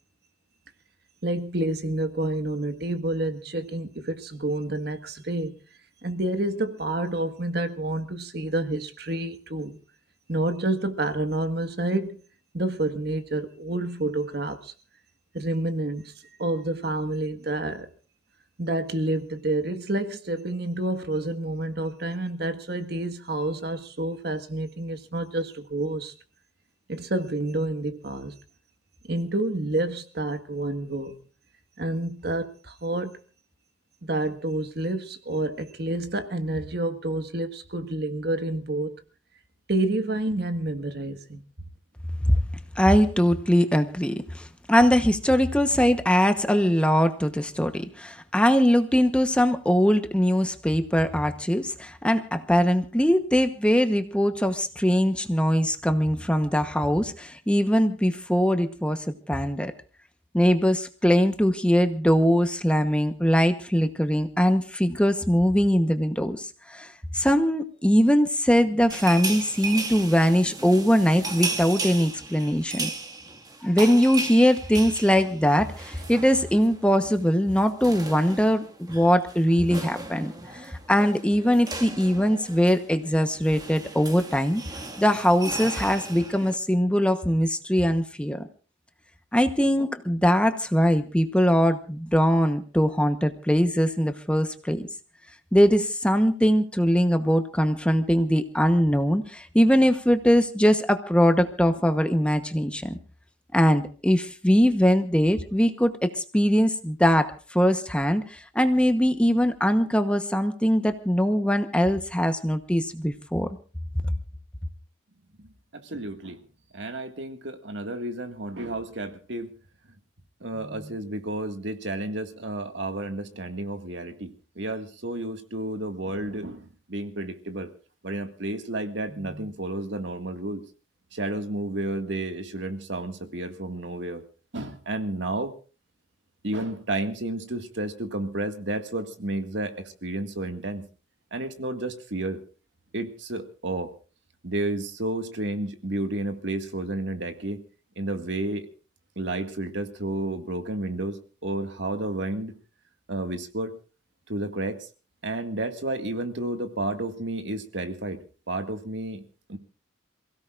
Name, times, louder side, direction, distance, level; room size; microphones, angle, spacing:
voice 1, 1.2-5.5 6.0-9.8 10.3-12.2 12.5-14.7 15.3-16.1 16.4-17.9 18.6-26.1 26.9-28.4 29.1-31.2 31.8-33.2 34.0-39.0 39.7-41.4, right 1 dB, 55° right, 1.6 m, -28 dB
voice 2, 42.8-59.7 60.3-72.9 73.6-84.6 85.0-88.5 89.3-94.9 95.5-103.0 103.5-113.5, equal, 5° left, 1.0 m, -22 dB
sound 1, 68.9-76.8 77.0-77.2 77.5-86.6, right 3 dB, 20° right, 1.8 m, -36 dB
voice 3, 115.7-116.4 116.7-119.5 120.4-127.7 128.0-130.6 131.1-134.2 134.5-135.5 136.4-140.8 141.3-142.4 142.9-143.9 144.4-147.6 148.0-148.7 149.2-152.6 153.1-153.8 154.3-154.9 155.2-159.2 159.5-159.6, right 1 dB, 70° right, 2.0 m, -31 dB
28.0 x 16.5 x 2.5 m
head